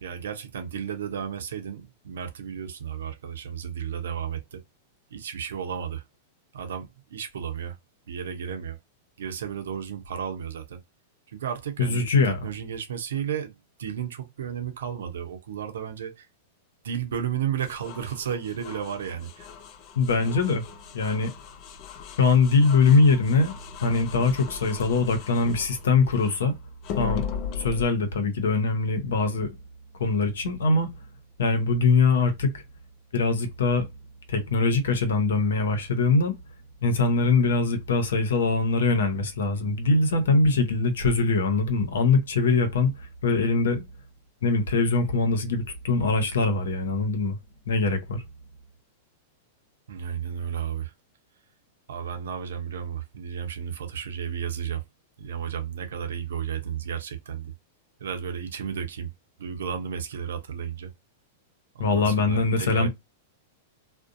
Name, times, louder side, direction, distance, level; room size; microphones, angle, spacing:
voice 1, 0.0-4.6 5.1-6.0 6.5-7.8 8.1-8.8 9.2-10.8 11.3-13.5 13.8-16.3 16.8-19.5 49.9-50.9 51.9-54.8 55.2-57.5 58.0-59.1 59.4-60.9 61.7-62.9, right 8 dB, 75° right, 0.7 m, -33 dB
voice 2, 11.8-12.4 20.0-20.6 20.9-21.3 22.2-26.6 27.0-27.3 27.5-29.5 30.0-30.9 31.4-32.6 33.1-33.9 34.3-36.3 36.8-43.8 44.4-47.4 47.7-48.2 61.8-62.9, left 3 dB, 80° left, 0.8 m, -22 dB
sound 1, 17.7-26.4 26.8-27.9, left 7 dB, 45° left, 0.5 m, -38 dB
2.6 x 2.1 x 2.6 m
hypercardioid pair, 110°, 0 cm